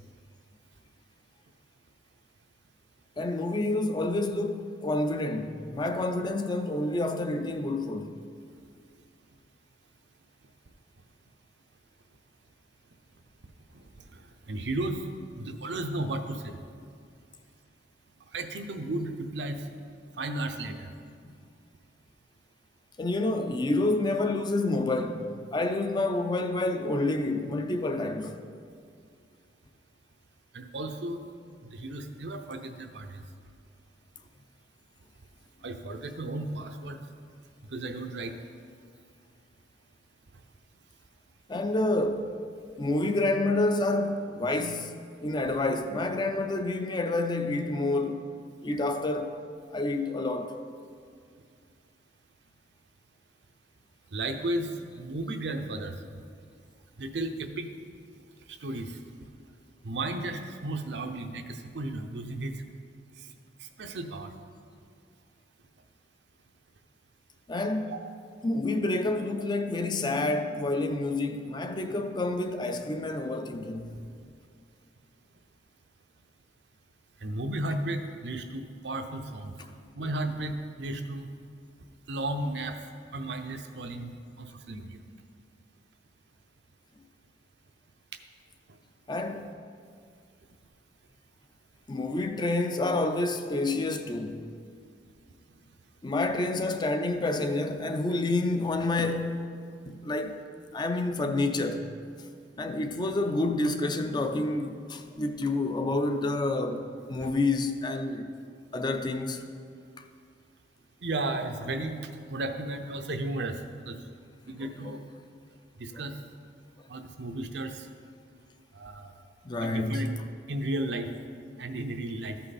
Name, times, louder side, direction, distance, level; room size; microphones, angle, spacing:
voice 1, 3.2-8.2 21.2-21.4 23.0-28.4 41.5-42.4 42.8-48.3 48.6-49.4 49.7-50.6 67.5-67.9 68.4-74.0 89.1-89.5 91.9-94.5 96.0-99.6 99.9-101.9 102.6-108.3 108.7-109.5 110.0-110.1 114.5-114.6 114.8-115.0 119.4-120.1, left 2 dB, 25° left, 0.4 m, -29 dB
voice 2, 14.5-15.0 15.4-16.5 18.3-19.6 20.2-20.9 30.5-31.2 31.7-33.2 35.6-37.0 37.7-38.3 54.1-54.7 55.0-56.0 57.0-57.7 58.6-59.0 59.8-62.6 63.8-64.3 67.9-68.1 77.2-79.5 80.0-81.2 82.1-82.8 83.1-84.1 84.4-84.8 107.2-107.3 111.0-112.0 112.3-113.6 113.9-114.0 114.5-115.0 115.8-116.1 116.9-117.9 118.7-119.1 119.6-120.2 120.5-121.1 121.6-122.4, right 2 dB, 70° right, 0.7 m, -34 dB
13.5 x 5.7 x 4.1 m
head